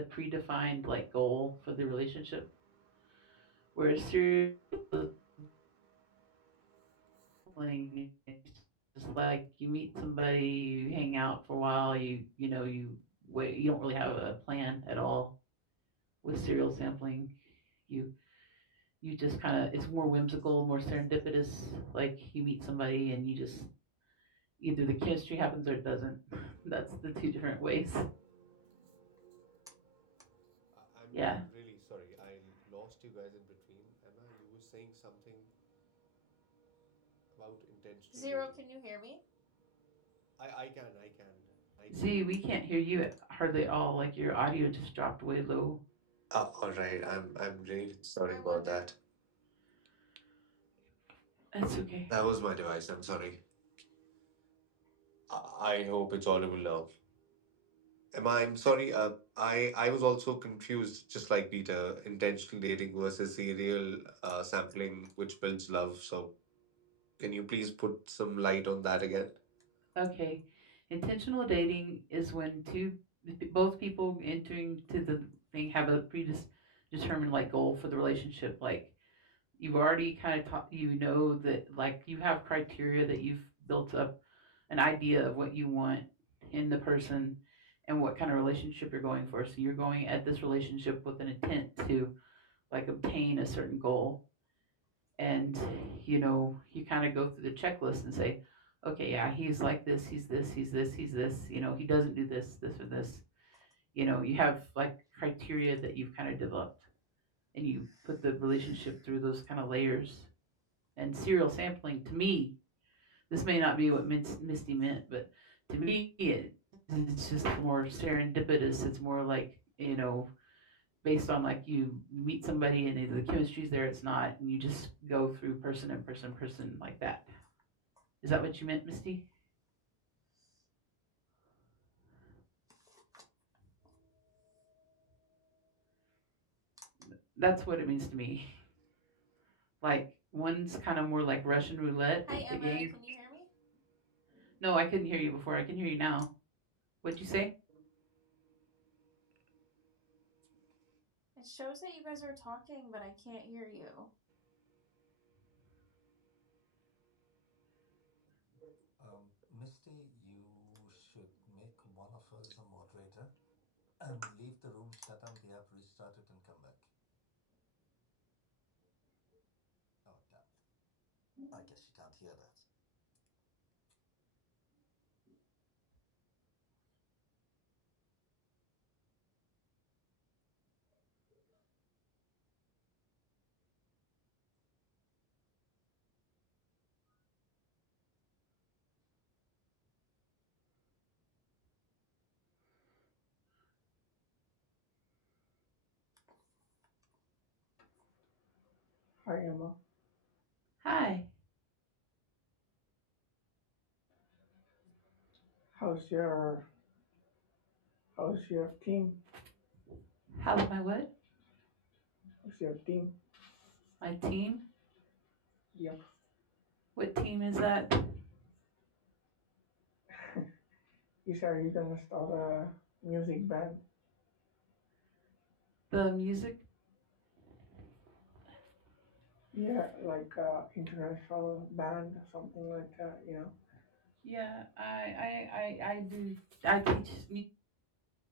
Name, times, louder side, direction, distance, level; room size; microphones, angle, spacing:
voice 1, 0.0-2.4 3.8-5.1 5.4-5.5 7.6-8.4 9.0-12.9 13.3-15.3 16.2-17.3 17.9-18.0 19.0-23.7 24.6-28.1 31.1-31.4 41.9-45.8 51.5-52.1 70.0-70.4 70.9-72.9 73.2-75.3 75.5-76.4 76.9-78.8 79.6-83.4 83.7-84.1 84.7-86.0 86.4-87.3 87.9-92.1 92.7-94.1 95.2-98.3 98.8-103.2 103.9-104.9 105.1-106.7 107.5-110.3 111.0-112.5 113.3-116.5 116.9-119.4 119.8-120.2 121.0-127.4 128.2-129.2 137.1-138.6 139.8-140.0 140.3-142.9 144.6-146.3 147.0-147.5 200.8-201.2 209.9-210.0 210.3-211.0 214.0-214.6 217.0-218.2 225.9-226.5 228.5-228.6 234.2-236.3 236.6-237.4, right 3 dB, 85° right, 1.1 m, -33 dB
voice 2, 28.9-29.4 30.9-31.2 31.9-33.4 33.7-33.8 34.2-35.4 37.4-37.6 37.8-38.0 40.4-41.3 41.8-41.9 46.3-48.8 50.3-50.4 52.1-53.4 55.3-56.9 58.1-66.3 67.2-69.3 142.8-142.9 158.6-158.7, right 6 dB, 55° right, 0.6 m, -36 dB
voice 3, 38.1-39.2 48.3-48.9 108.5-108.9 132.8-133.2 133.9-134.0 134.5-134.6 142.3-143.5 144.3-144.6 151.4-154.1 171.4-171.7 175.3-175.4, left 2 dB, 5° right, 0.6 m, -46 dB
voice 4, 159.0-163.3 164.0-166.7 170.1-170.4 171.5-172.5, left 2 dB, 35° left, 0.4 m, -56 dB
voice 5, 199.2-199.7 205.7-206.7 208.2-209.1 212.4-213.7 215.7-216.1 220.1-220.5 221.3-222.7 223.0-223.8 228.5-228.7 229.5-233.5, left 7 dB, 85° left, 0.8 m, -37 dB
2.8 x 2.3 x 2.6 m
omnidirectional pair, 1.1 m